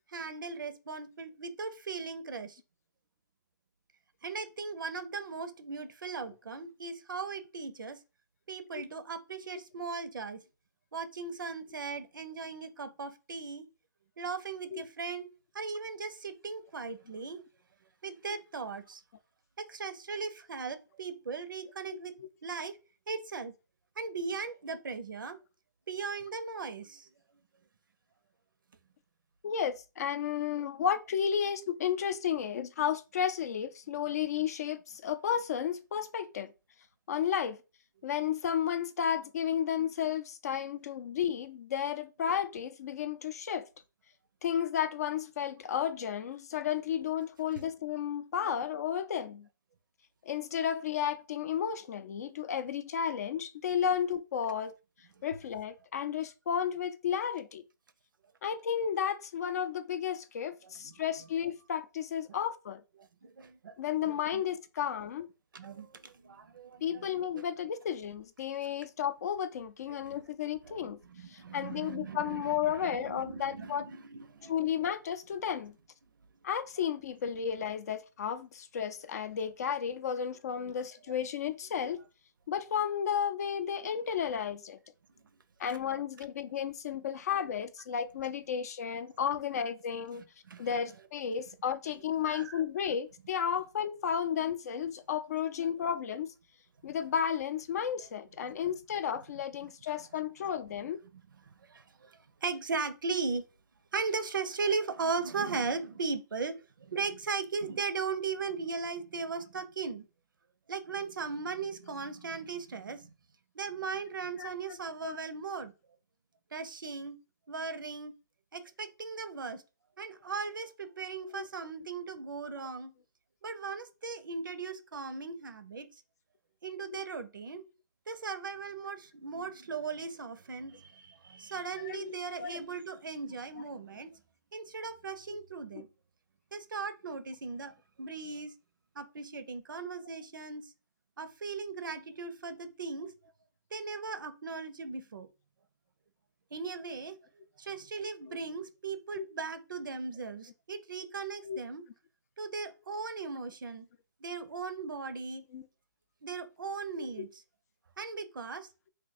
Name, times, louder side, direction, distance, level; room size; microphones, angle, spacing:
voice 1, 0.1-2.6 4.2-8.0 8.5-10.4 10.9-13.7 14.2-15.3 15.5-17.4 18.0-19.0 19.6-22.1 22.4-22.8 23.1-23.5 24.0-25.4 25.9-27.1 47.6-47.7 48.4-48.5 55.2-55.3 60.6-61.0 62.3-62.4 63.0-63.7 64.0-64.4 65.5-67.1 67.4-67.5 68.7-68.9 70.0-70.2 70.6-74.8 80.6-80.7 85.7-85.8 90.1-90.7 92.3-92.6 98.4-98.5 101.5-103.4 103.9-110.1 110.7-113.1 113.5-115.7 116.5-117.2 117.5-118.1 118.5-119.6 120.0-122.9 123.4-125.9 126.6-127.6 128.1-134.1 134.5-135.9 136.5-137.7 138.0-138.5 139.0-140.7 141.2-143.1 143.7-145.3 146.5-147.2 147.6-151.8 152.4-153.9 154.2-155.4 156.2-157.3 158.0-158.7, right 4 dB, 85° right, 0.6 m, -38 dB
voice 2, 29.4-36.5 37.1-37.6 38.0-43.7 44.4-49.5 50.3-54.8 55.2-57.6 58.4-62.8 63.8-65.3 66.8-71.0 71.3-73.9 74.4-75.7 76.4-82.0 82.5-84.8 85.6-90.2 90.6-96.3 96.8-101.0 114.4-114.5 115.0-115.2 121.2-121.4 131.8-132.6 148.3-148.4 149.2-149.3 151.4-151.6 155.5-155.6 157.0-157.3, left 8 dB, 50° left, 0.4 m, -33 dB
2.6 x 2.2 x 4.0 m
hypercardioid pair, 150°, 11 cm